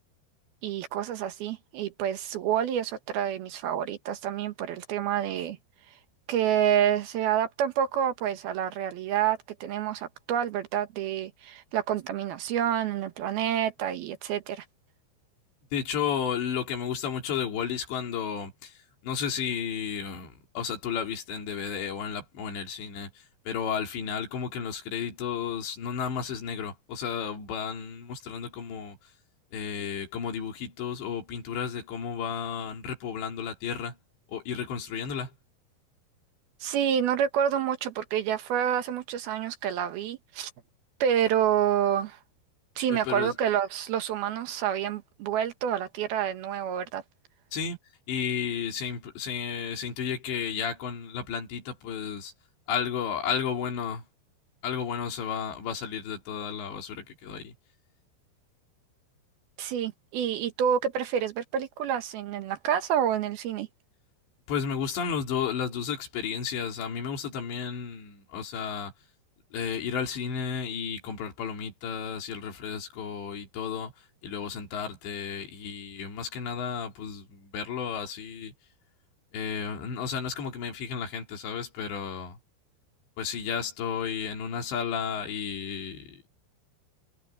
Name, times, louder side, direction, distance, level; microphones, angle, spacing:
voice 1, 0.6-5.6 6.3-14.6 36.6-40.5 41.0-42.2 42.8-47.0 59.6-63.7, right 9 dB, 70° right, 3.0 m, -28 dB
voice 2, 15.7-18.8 19.0-23.1 23.5-29.0 29.5-34.0 34.3-35.3 42.9-43.3 47.5-47.8 48.1-52.3 52.7-54.0 54.6-57.5 64.5-68.9 69.5-73.9 74.2-78.5 79.3-82.4 83.2-86.3, left 7 dB, 85° left, 5.7 m, -33 dB
omnidirectional pair, 5.0 m